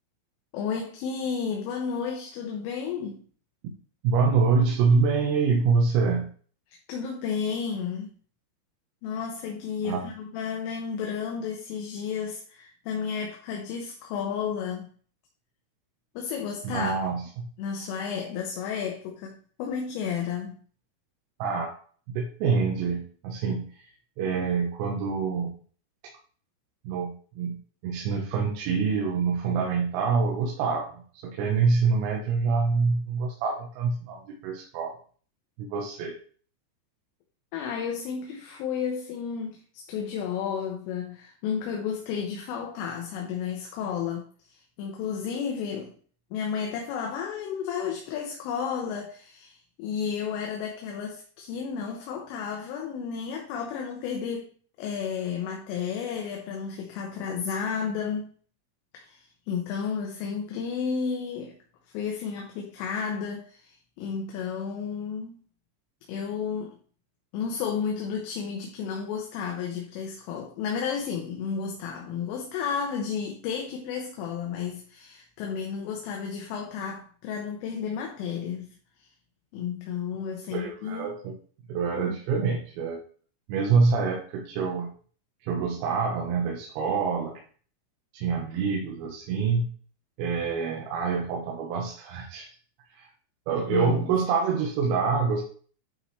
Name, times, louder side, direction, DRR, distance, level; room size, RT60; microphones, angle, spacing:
voice 1, 0.5-3.2 6.9-8.1 9.0-14.9 16.2-17.0 17.6-20.6 37.5-44.3 44.5-45.9 46.3-54.5 54.8-58.3 58.9-61.6 61.9-65.4 66.1-66.8 67.3-78.7 79.5-81.1 81.9-82.2 93.7-94.2, left 6 dB, 80° left, 1 dB, 3.5 m, -32 dB
voice 2, 4.0-6.3 9.9-10.1 16.7-17.5 21.4-21.7 22.1-23.9 24.2-25.5 26.9-27.6 27.8-34.9 35.6-36.2 80.5-81.4 81.7-83.0 83.5-84.9 85.5-87.4 88.1-89.7 90.2-92.5 92.9-93.1 93.5-95.4, right 5 dB, 80° right, -1 dB, 3.8 m, -26 dB
12.0 x 4.8 x 3.2 m, 0.43 s
omnidirectional pair, 6.0 m